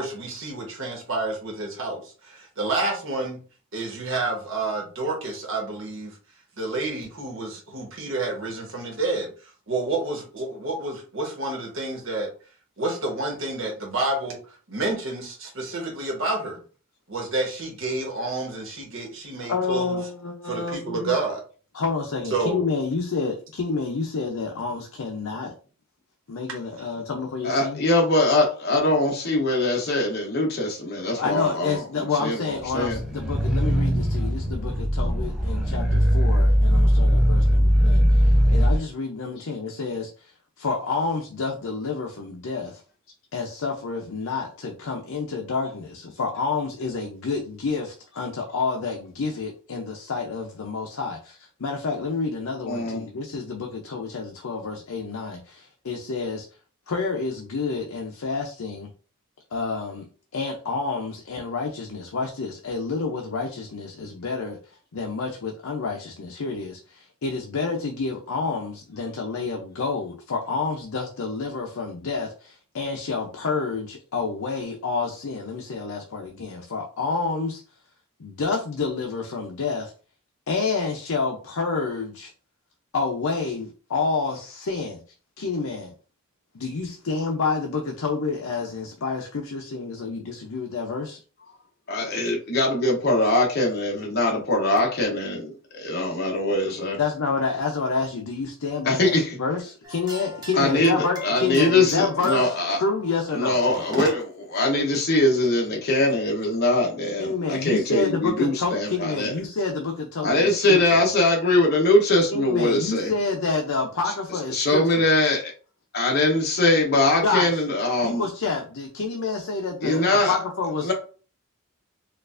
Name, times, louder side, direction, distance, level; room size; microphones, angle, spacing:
voice 1, 0.0-3.4 3.7-6.2 6.6-9.3 9.7-12.3 12.8-14.4 14.7-16.6 17.1-20.0 20.5-21.4 22.3-22.6, right 2 dB, 60° right, 1.1 m, -29 dB
voice 2, 19.4-21.2 21.7-25.6 26.3-27.8 31.2-38.2 38.5-40.3 40.6-42.8 43.3-56.5 56.9-58.9 59.5-60.1 60.3-64.6 64.9-77.6 78.2-79.9 80.5-82.3 82.9-85.0 85.4-85.9 86.5-91.2 97.0-102.5 102.8-103.6 107.2-111.0 112.3-115.1 117.2-117.6 118.0-120.9, left 4 dB, 80° left, 0.6 m, -28 dB
voice 3, 27.4-31.8 32.2-33.0 52.7-53.1 91.9-97.0 98.8-99.3 100.6-102.8 103.3-109.3 110.2-113.1 114.5-115.5 115.9-118.2 119.8-120.4 120.8-120.9, left 2 dB, 45° left, 0.8 m, -22 dB
sound 1, 32.7-38.8, equal, 5° right, 0.4 m, -20 dB
sound 2, 99.8-104.4, left 1 dB, 20° right, 0.9 m, -37 dB
4.4 x 2.4 x 2.5 m
head